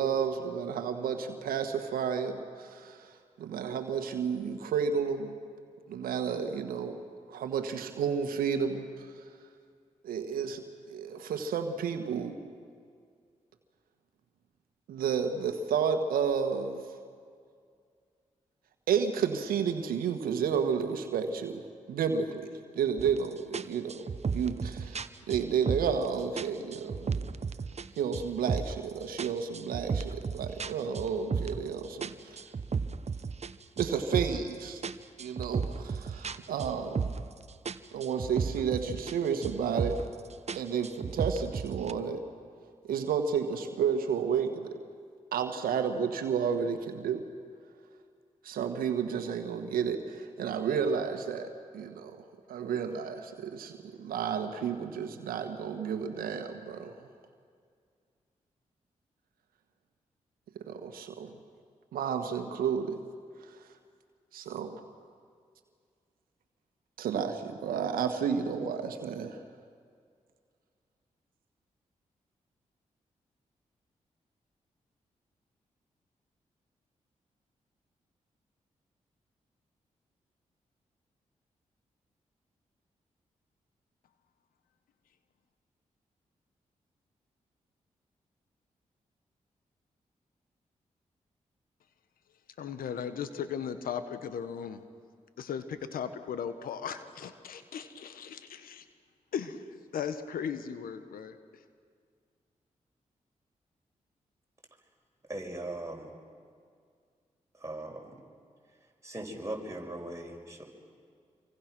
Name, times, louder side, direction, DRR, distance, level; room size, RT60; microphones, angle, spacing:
voice 1, 0.0-3.1 3.4-5.4 5.9-7.0 7.3-9.2 10.0-10.6 10.9-12.3 14.9-16.8 18.9-21.6 21.9-24.1 24.3-27.2 28.0-32.4 33.8-34.8 35.2-37.1 37.9-40.0 40.5-42.2 42.8-44.8 45.3-47.2 48.4-52.2 52.5-57.0 60.5-61.4 61.9-63.0 63.5-63.6 64.3-64.8 67.0-69.4, right 7 dB, 85° right, 7 dB, 1.5 m, -31 dB
sound 1, 23.0-23.2 23.5-26.1 26.4-27.9 28.1-28.8 29.2-31.7 32.0-34.5 34.8-37.4 37.6-39.2 39.4-40.1 40.5-41.9, right 5 dB, 50° right, 1.0 m, -34 dB
voice 2, 92.6-94.8 95.4-98.8 99.3-101.4, left 7 dB, 80° left, 10 dB, 1.3 m, -37 dB
voice 3, 105.3-106.1 107.6-108.2 109.0-110.6, right 1 dB, 20° right, 0 dB, 5.6 m, -39 dB
26.5 x 25.0 x 6.2 m, 2.1 s
supercardioid pair, 40°, 15 cm